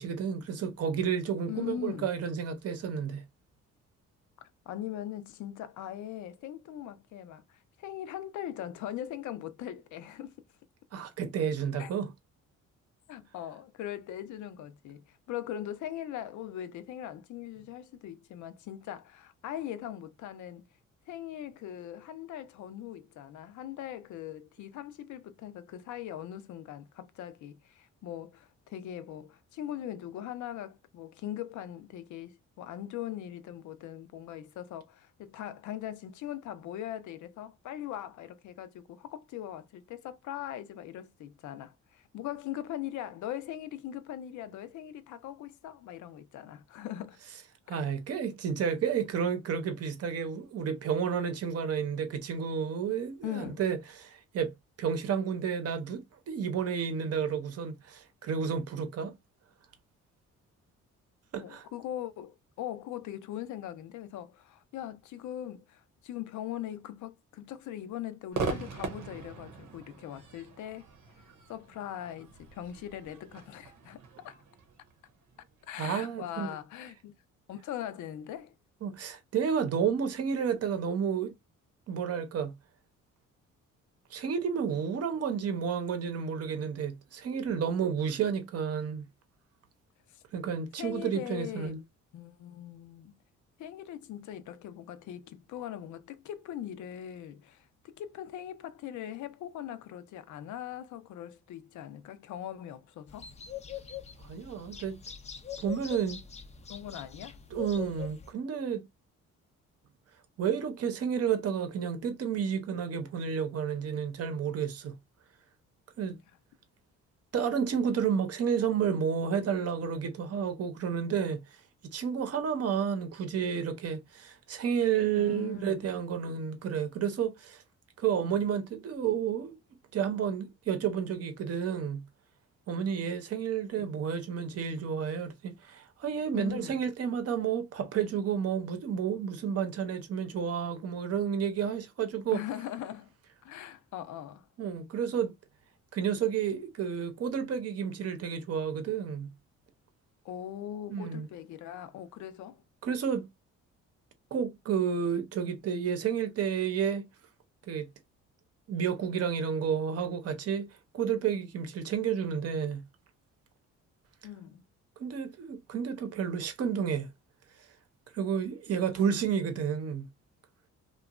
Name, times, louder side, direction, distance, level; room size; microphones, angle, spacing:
voice 1, 0.0-3.2 10.9-12.1 47.7-59.1 61.3-61.6 75.8-76.5 78.8-81.3 81.9-82.5 84.1-89.0 90.3-91.8 104.2-105.0 105.6-106.2 107.5-108.8 110.4-114.9 116.0-116.2 117.3-121.4 121.9-127.6 128.0-129.6 129.9-132.0 132.7-142.4 144.6-145.3 145.9-149.3 150.9-151.3 152.8-153.3 154.3-157.1 157.7-157.9 158.7-160.7 160.9-162.8 165.0-167.1 168.1-170.1, right 7 dB, 55° right, 0.8 m, -31 dB
voice 2, 1.5-2.1 4.7-10.4 11.8-11.9 13.1-20.7 21.1-47.2 47.7-47.8 53.2-53.6 61.4-70.8 71.5-74.4 75.7-77.1 77.5-78.5 90.1-90.2 90.8-91.8 92.1-93.1 93.6-103.3 106.7-107.4 125.2-125.9 136.3-136.8 142.3-143.1 143.4-144.5 150.2-152.6 164.2-164.6, left 11 dB, 75° left, 0.6 m, -40 dB
Crowd / Fireworks, 68.3-75.7, right 4 dB, 90° right, 0.8 m, -40 dB
sound 1, 103.1-108.3, left 8 dB, 20° left, 0.4 m, -43 dB
2.8 x 2.3 x 2.3 m
cardioid pair, 90°, 30 cm